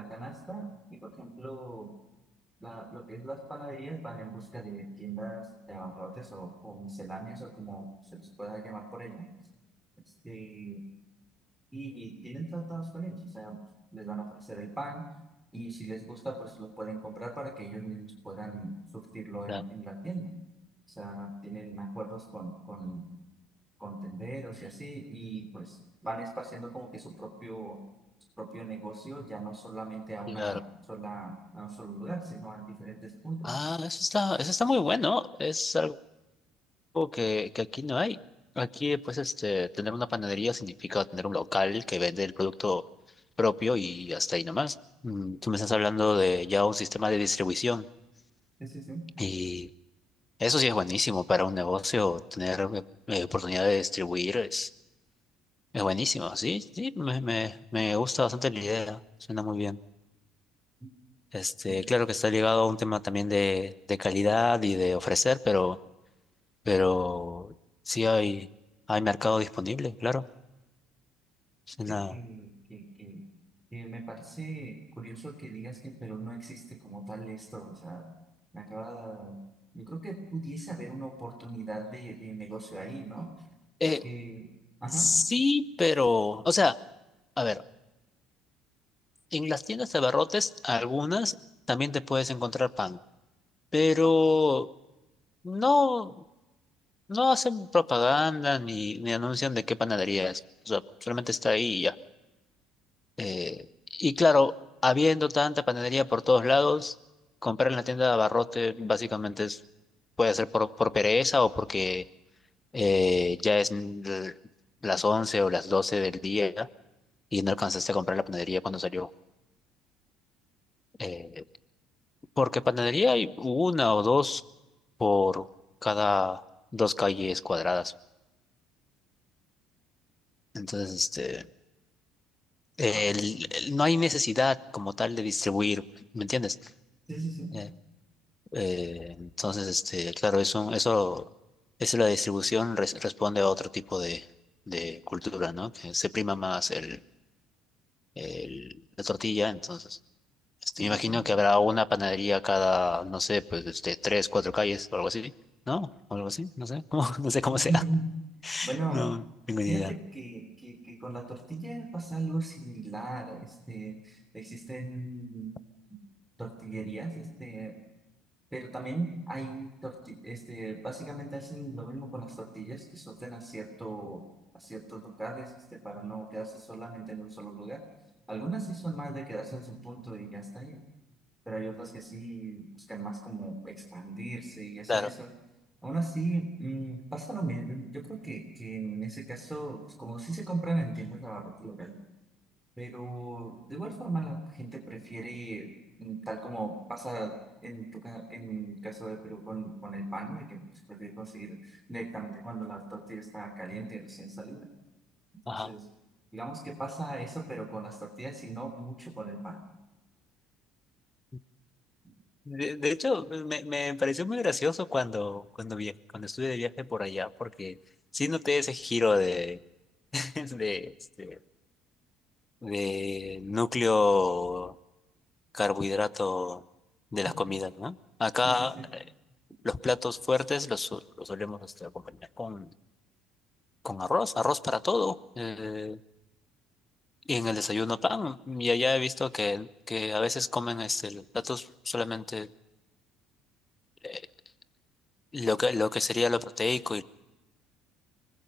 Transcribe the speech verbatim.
la canasta y, por ejemplo, la- lo que es las panaderías van en busca de tiendas de abarrotes o, o misceláneas o como se les pueda llamar por ellas. Este, y, y tienen tratados con ellos, o sea, les van a ofrecer el pan y si les gusta, pues lo pueden comprar para que ellos mismos puedan surtirlo en, Claro. en la tienda. O sea, tienen acuerdos con, con, con tenderos y así, y pues van esparciendo como que su propio, su propio negocio, ya no solamente a Claro. una sola, a un solo lugar, sino a diferentes puntos. Ah, eso está, eso está muy bueno. Es algo que, que aquí no hay. Aquí, pues, este, tener una panadería significa tener un local que vende el producto propio y hasta ahí nomás. Mm, Tú me estás hablando de ya un sistema de distribución Sí, sí, sí. y eso sí es buenísimo para un negocio, tener eh, oportunidad de distribuir es, es buenísimo. Sí, sí, me, me, me gusta bastante la idea, suena muy bien. Este, claro que está ligado a un tema también de, de calidad y de ofrecer, pero, pero sí hay, hay mercado disponible, claro. Suena, que, que, que- que me parece curioso que digas que en Perú no existe como tal esto, o sea, me acaba, yo creo que pudiese haber una oportunidad de, de negocio ahí, ¿no? eh, Porque, ajá, sí, pero, o sea, a ver, en las tiendas de abarrotes, algunas también te puedes encontrar pan, pero no, no hacen propaganda ni, ni anuncian de qué panadería es. O sea, solamente está ahí y ya. Eh, y claro, habiendo tanta panadería por todos lados, comprar en la tienda de abarrote básicamente es, puede ser por, por pereza o porque eh, ya es l- las once o las doce del día y no alcanzaste a comprar la panadería cuando salió. Eh, Porque panadería hay una o dos por cada dos calles cuadradas. Entonces, este, el- el- no hay necesidad como tal de distribuir, ¿me entiendes? sí, sí, sí. Eh, eh, entonces, este, claro, eso, eso, eso la distribución res- responde a otro tipo de, de cultura, ¿no? Que se prima más el, el- la tortilla, entonces. Este, me Sí, sí, imagino que sí. habrá una panadería cada, no sé, pues, este, tres, cuatro calles o algo así, ¿no? O algo así, no sé, cómo, no sé cómo sea. No, Bueno, tengo ni idea. fíjate que, que, que con la tortilla pasa algo similar. Este, existen tortillerías, este, pero también hay torti- este, básicamente hacen lo mismo con las tortillas, que sorten a cierto, a ciertos locales, este, para no quedarse solamente en un solo lugar. Algunas sí son más de quedarse en su punto y ya está ahí, pero hay otras que sí buscan más como expandirse y hacer Claro. eso. Aún así, mm, pasa lo mismo. Yo creo que, que en ese caso, pues, como sí se compran en tiendas de abarrotes local, pero de igual forma la gente prefiere, mm, tal como pasa en tu ca- en el caso de Perú con, con el pan, de que se prefiere conseguir directamente cuando la tortilla está caliente y recién salida. Ajá. Entonces, digamos que pasa eso, pero con las tortillas y no mucho con el pan. De, de hecho, me, me pareció muy gracioso cuando, cuando, via- cuando estuve de viaje por allá, porque sí noté ese giro de, de, este, de núcleo carbohidrato de las comidas, ¿no? Sí, sí, Acá sí. eh, los platos fuertes los, su- los solemos este, acompañar con, con arroz, arroz para todo. Eh, y en el desayuno pan. Y allá he visto que, que a veces comen este, los platos solamente lo que, lo que sería lo proteico y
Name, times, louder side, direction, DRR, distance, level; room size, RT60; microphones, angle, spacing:
voice 1, 0.0-1.9 2.6-9.3 10.2-10.8 11.7-13.6 13.9-15.0 15.5-20.3 20.9-23.1 23.8-27.8 28.4-30.6 30.9-33.5 48.6-49.0 61.7-61.9 71.9-73.2 73.7-78.0 78.5-79.4 79.7-83.3 83.8-84.5 84.8-85.1 132.9-133.1 137.1-137.5 150.7-151.2 157.5-158.1 158.6-159.0 159.6-165.5 165.9-166.0 166.4-167.7 168.5-174.2 174.6-177.8 178.3-180.8 181.5-185.3 185.8-192.0 192.8-195.7 196.0-197.3 197.6-200.6 200.9-204.7 205.4-205.9 206.3-209.6 228.4-228.9, right 2 dB, 5° right, 3 dB, 3.1 m, -38 dB
voice 2, 30.3-30.6 33.4-36.0 36.9-38.2 38.6-42.8 43.4-44.8 45.0-47.8 49.2-49.7 50.4-54.7 55.7-59.0 59.3-59.8 61.3-65.8 66.7-67.5 67.9-68.5 68.9-70.2 71.7-72.1 83.8-84.0 84.9-86.8 87.4-87.6 89.3-91.3 91.7-93.0 93.7-94.7 95.4-96.1 97.1-100.4 100.7-102.0 103.2-103.7 103.9-104.5 104.8-106.9 107.4-109.6 110.2-112.0 112.7-114.3 114.8-116.7 117.3-119.1 121.0-121.4 122.4-124.4 125.0-125.5 125.8-126.4 126.7-127.9 130.5-131.5 132.8-135.8 136.1-136.6 137.5-137.7 138.5-141.3 141.8-144.3 144.7-147.0 148.2-150.0 150.6-155.3 155.7-157.7 158.4-159.2 159.5-159.9 184.9-185.1 205.5-205.7 212.5-217.8 218.1-219.6 220.1-220.9 221.2-221.4 222.6-224.7 225.5-226.6 227.1-229.0 229.6-231.9 232.4-232.7 233.8-236.0 237.3-242.5 244.0-244.2 245.3-247.0, left 3 dB, 20° left, 16 dB, 0.8 m, -28 dB
24.0 x 20.5 x 5.5 m, 1.0 s
cardioid pair, 110°, 0 cm